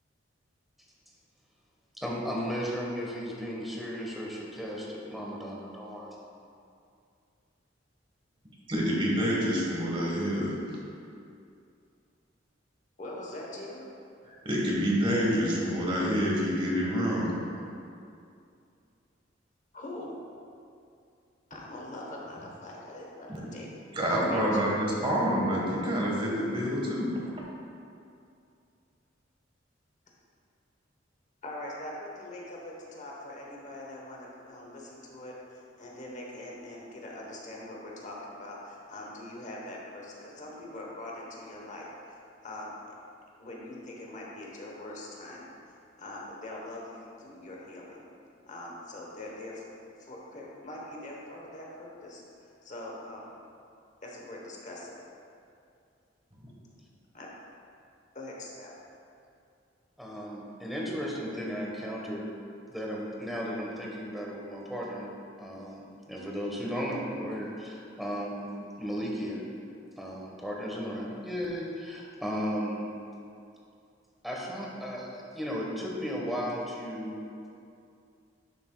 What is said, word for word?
I'm, I'm measuring if he's being serious or sarcastic, Mama Donna, don't worry. They could be dangerous from what I hear. What was that, Tim? It could be dangerous from what I hear if you get it wrong. Who? I'm a lover, not a fighter. It's not the date. God knows on his arm, but you kind of fit the bill too. All right, so I put the link up at the top for anybody that want to um, listen to it, and then they can and get an understanding what we're talking about. Um, do you have that person? Because some people are brought into your life um, when you think it might be at your worst time, um, but they'll love you through your healing. Um, so they're there for, for might be there for that purpose. So um, that's what we're discussing. Uh, go ahead, Scott. Um, an interesting thing I encountered that I'm, now that I'm thinking about it with my partner, um, and for those who don't know, um, Malikia, um, partners in rhyme, yay. Um, I found, uh, you know, it took me a while to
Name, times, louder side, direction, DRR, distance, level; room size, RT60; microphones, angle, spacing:
voice 1, 1.9-6.1 60.0-62.3 62.7-65.1 65.4-68.5 68.8-69.4 70.0-72.8 74.2-77.2, equal, ahead, -4 dB, 1.1 m, -35 dB
voice 2, 8.7-10.6 14.3-17.4 23.3-23.4 23.9-27.1, equal, 25° right, -3 dB, 1.3 m, -27 dB
voice 3, 13.0-13.8 19.7-20.1 21.5-23.7 24.1-25.2 31.4-42.2 42.4-42.7 43.4-45.4 46.0-48.0 48.5-49.7 50.0-53.3 54.0-55.0 57.1-57.3 58.1-58.7, left 1 dB, 40° left, -3 dB, 1.0 m, -42 dB
11.0 x 7.1 x 2.3 m, 2.5 s
head